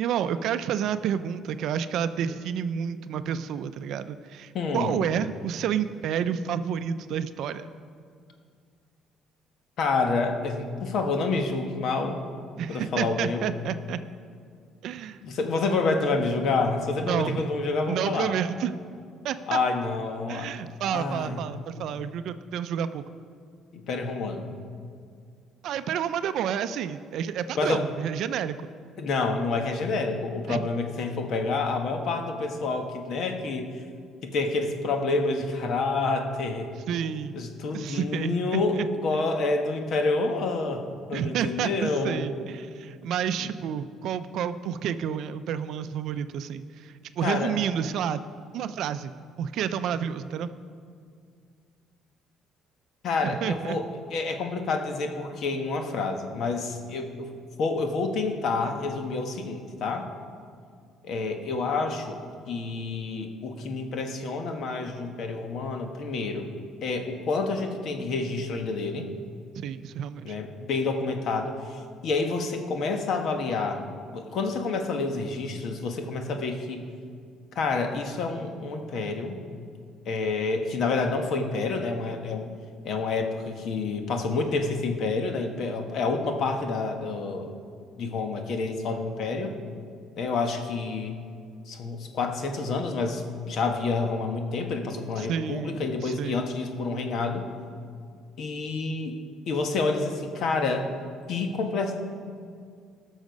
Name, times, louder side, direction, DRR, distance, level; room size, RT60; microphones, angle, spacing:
voice 1, 0.0-7.7 12.6-14.0 14.8-15.2 17.0-17.5 17.9-18.7 19.2-19.6 20.3-23.0 25.6-28.7 30.5-30.7 36.9-37.4 37.7-38.9 41.1-48.2 48.5-49.1 49.4-50.5 53.2-53.8 69.5-70.3 95.2-96.4, right 8 dB, 60° right, 12 dB, 0.5 m, -30 dB
voice 2, 4.5-5.1 9.8-12.2 12.7-13.5 15.2-18.4 19.5-20.5 20.9-21.5 23.7-24.5 27.5-27.8 29.0-33.8 34.2-36.7 37.3-42.3 43.4-43.5 47.2-47.5 53.0-53.8 54.1-57.3 57.6-60.1 61.0-62.2 62.5-66.5 66.8-69.1 70.2-73.8 74.1-76.8 77.5-79.4 80.1-82.5 82.8-87.6 88.0-89.5 90.2-91.1 91.7-97.4 98.4-99.2 99.5-100.9 101.3-102.0, left 3 dB, 50° left, 5 dB, 1.3 m, -28 dB
18.5 x 6.4 x 5.3 m, 2.2 s
cardioid pair, 150°, 0 cm